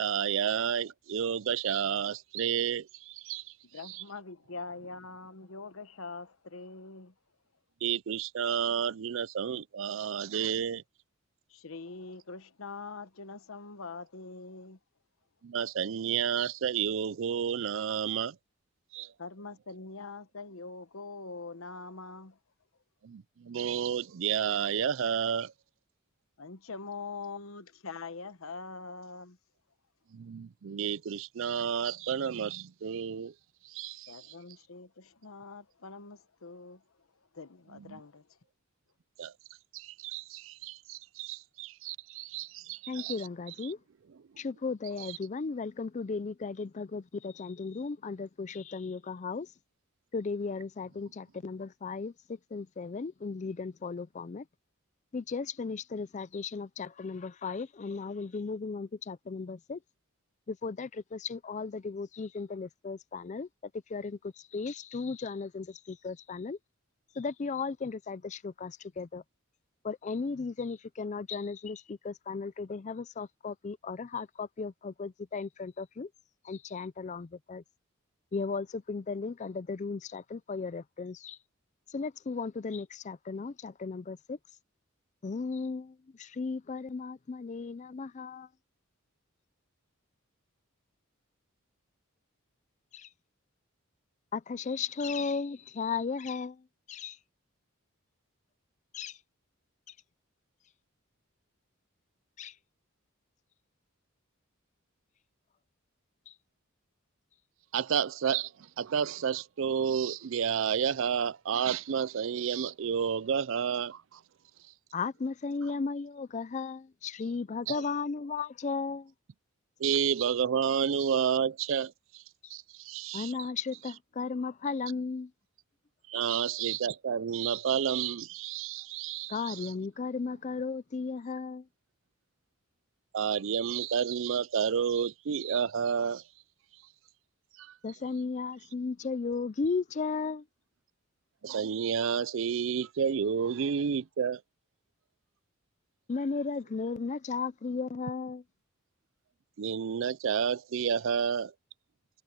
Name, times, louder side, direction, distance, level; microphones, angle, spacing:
voice 1, 0.0-3.4 3.9-4.0 7.8-10.8 15.4-18.4 18.9-19.1 23.0-25.5 30.1-33.3 33.6-34.3 37.9-38.0 39.2-39.3 39.7-43.2 43.6-43.7 45.1-45.2 107.7-114.2 117.7-117.8 119.8-122.2 122.5-123.3 126.1-129.7 133.1-136.2 137.6-137.7 141.4-144.4 149.6-151.5, right 7 dB, 60° right, 0.4 m, -31 dB
voice 2, 3.7-7.1 11.5-14.8 19.2-22.4 26.4-29.4 34.1-37.1 37.3-38.4, left 4 dB, 70° left, 1.0 m, -43 dB
voice 3, 42.9-43.8 44.4-49.5 50.1-54.4 55.1-59.8 60.5-63.5 63.9-66.6 67.1-69.2 69.8-76.1 76.4-77.6 78.3-81.4 81.9-84.4 85.2-88.5 92.9-93.1 94.3-96.6 96.9-97.2 98.9-99.2 99.9-100.0 102.4-102.6 106.3-106.4 114.9-119.1 122.4-122.6 123.1-125.3 126.1-126.2 129.3-131.6 137.8-140.4 146.1-148.4, left 4 dB, 35° left, 0.4 m, -35 dB
head